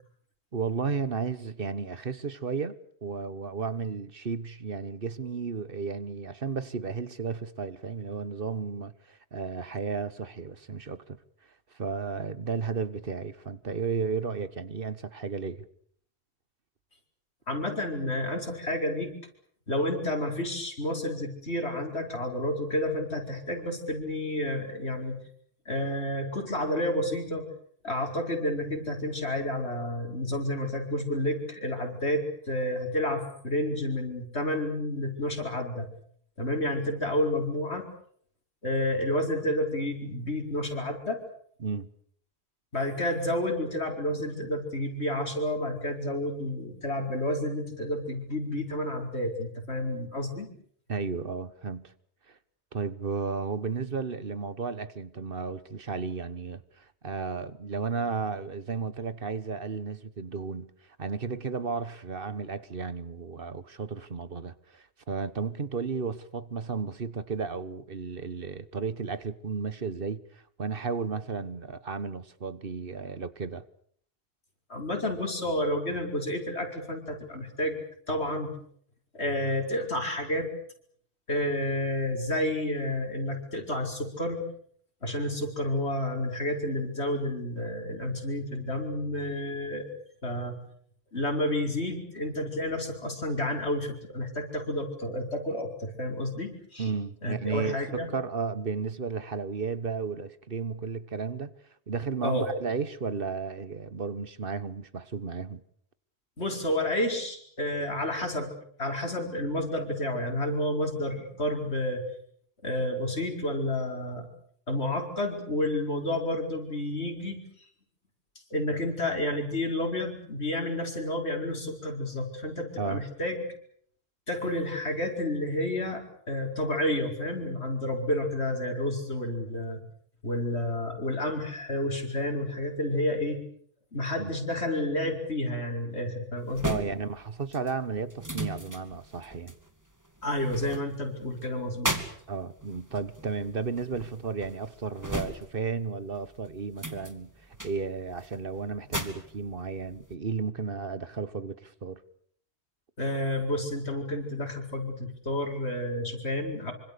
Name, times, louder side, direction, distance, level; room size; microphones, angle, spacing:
voice 1, 0.5-2.7 3.0-11.2 11.7-15.6 41.6-41.9 50.9-51.9 52.3-52.4 52.7-60.7 61.0-73.6 96.8-101.5 101.9-105.6 122.8-123.0 134.2-134.3 136.6-139.5 142.3-152.0, right 5 dB, 55° right, 1.4 m, -33 dB
voice 2, 17.5-19.1 19.7-25.2 25.7-27.5 27.8-35.9 36.4-37.9 38.6-41.2 42.7-50.5 74.7-77.8 78.1-78.5 79.1-80.5 81.3-84.4 85.0-89.9 90.2-90.6 91.1-96.9 97.2-98.1 102.2-102.5 106.4-108.5 108.8-112.1 112.6-114.3 114.7-117.4 118.5-123.4 124.3-129.8 130.2-133.4 133.9-136.8 140.2-142.0 153.0-156.7, left 1 dB, 75° left, 5.3 m, -30 dB
sound 1, 136.5-145.9 146.1-150.1, right 1 dB, 15° right, 2.6 m, -38 dB
26.0 x 25.5 x 6.8 m
omnidirectional pair, 1.1 m